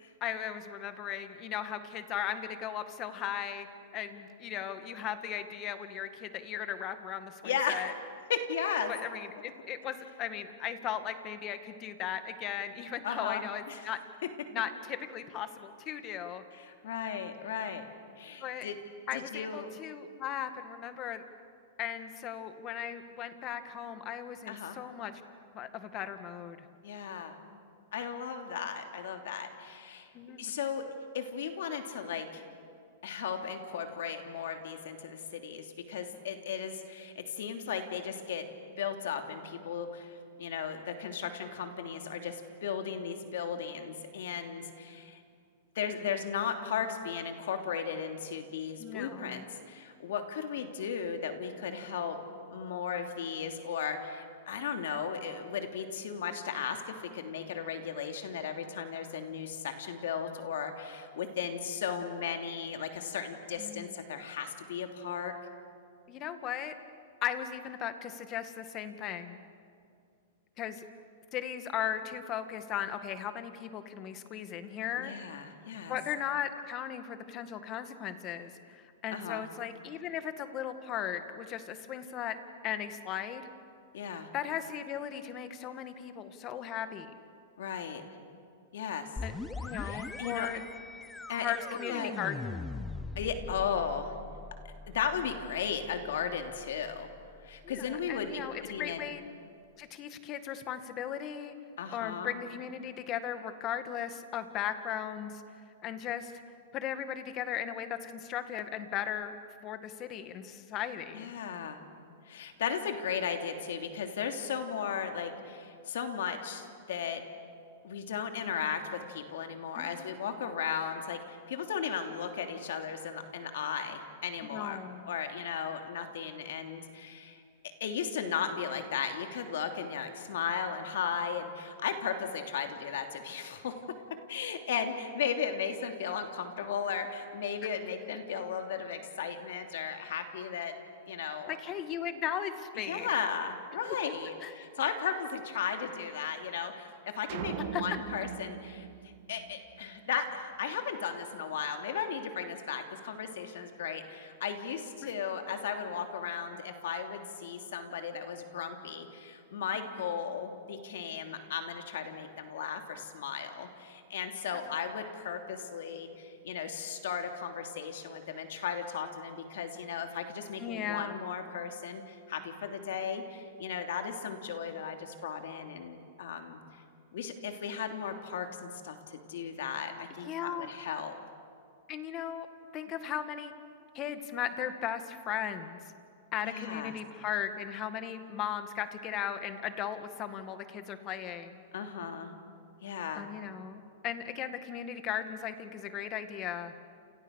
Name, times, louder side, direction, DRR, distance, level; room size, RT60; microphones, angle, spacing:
voice 1, 0.2-3.7 3.9-7.4 7.7-7.9 8.9-14.0 14.5-16.4 18.4-18.7 19.1-21.2 21.8-25.1 25.5-26.6 30.1-30.5 48.8-49.5 63.6-64.0 66.1-66.7 67.2-69.4 70.6-70.8 71.3-75.1 75.9-82.4 82.6-83.4 84.3-87.2 89.2-90.6 91.4-92.6 97.6-99.2 99.8-101.5 101.9-106.3 106.7-109.3 109.6-111.3 119.8-120.1 124.5-125.1 141.5-143.2 144.4-144.7 147.7-147.8 155.0-155.1 170.6-171.2 180.2-180.7 181.9-182.5 182.7-183.5 183.9-185.8 186.3-191.6 193.1-196.7, left 10 dB, 35° left, 9 dB, 2.1 m, -37 dB
voice 2, 7.4-7.8 8.3-8.9 13.0-13.8 16.5-17.8 18.2-18.8 19.1-19.7 24.5-24.8 26.8-27.4 27.9-30.1 30.4-30.8 31.1-32.4 33.0-38.4 38.8-45.2 45.7-49.4 49.7-52.2 52.5-65.3 75.0-75.9 79.1-79.4 83.9-84.3 87.6-88.0 88.7-89.1 89.8-90.5 91.3-92.1 93.2-94.1 94.9-97.1 97.4-99.0 101.8-102.3 111.1-111.8 112.3-117.2 117.8-124.8 125.0-127.4 127.8-133.7 134.3-140.7 141.1-141.6 142.9-148.9 149.3-176.8 177.1-181.2 186.4-186.9 191.7-192.3 192.8-193.2, left 7 dB, 75° left, 5 dB, 3.0 m, -36 dB
sound 1, 89.2-98.7, left 3 dB, 10° left, 0.8 m, -42 dB
sound 2, 147.3-149.8, right 10 dB, 60° right, 2.4 m, -40 dB
29.5 x 28.5 x 6.6 m, 2.3 s
hypercardioid pair, 135°, 0 cm